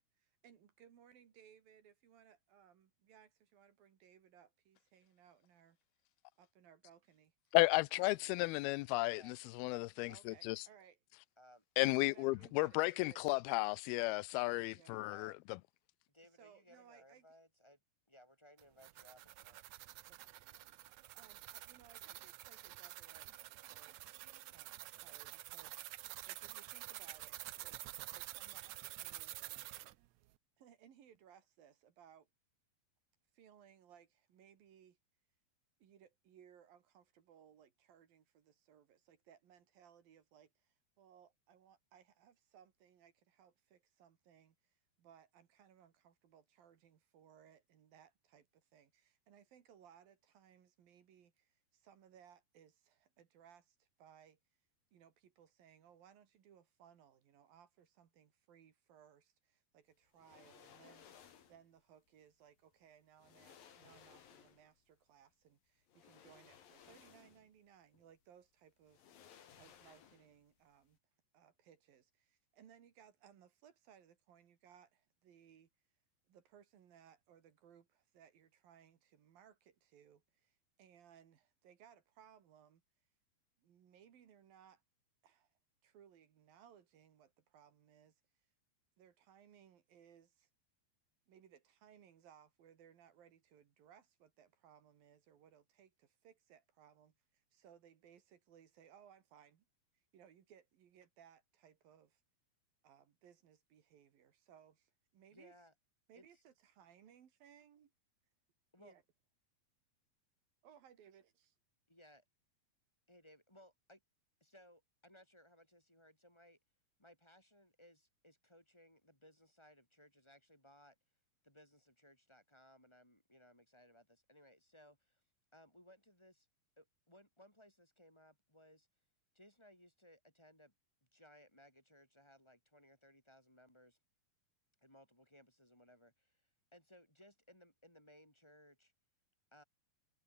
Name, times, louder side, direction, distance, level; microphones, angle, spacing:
voice 1, 0.0-5.8 6.4-7.6 7.9-8.3 10.1-11.0 11.9-13.2 14.7-15.0 16.4-17.3 20.1-20.4 21.1-24.0 24.3-30.0 30.6-32.3 33.3-35.0 35.8-54.4 54.9-61.1 61.5-71.0 71.3-75.7 76.3-82.8 83.6-84.8 85.2-85.5 85.8-88.2 89.0-90.5 91.3-99.7 100.1-102.2 102.8-105.5 106.1-107.9 108.8-109.0 110.6-111.5, right 9 dB, 70° right, 3.9 m, -64 dB
voice 2, 7.5-10.6 11.8-15.3, left 22 dB, 85° left, 2.5 m, -33 dB
voice 3, 8.8-9.8 11.4-11.6 15.1-15.4 16.1-17.8 18.1-19.6 105.3-105.7 106.2-106.4 108.7-108.9 111.9-112.2 113.1-114.0 114.4-116.6 117.0-121.0 121.4-125.2 125.5-126.5 126.8-128.9 129.3-130.7 131.1-134.0 134.8-138.9 139.5-139.6, equal, 5° left, 4.5 m, -64 dB
sound 1, 18.6-29.9, right 16 dB, 90° right, 1.5 m, -49 dB
sound 2, 60.2-61.7 62.7-62.8 63.2-64.8 65.9-67.6 67.9-68.1 68.9-70.5 70.8-70.9, left 8 dB, 65° left, 4.3 m, -62 dB
omnidirectional pair, 4.3 m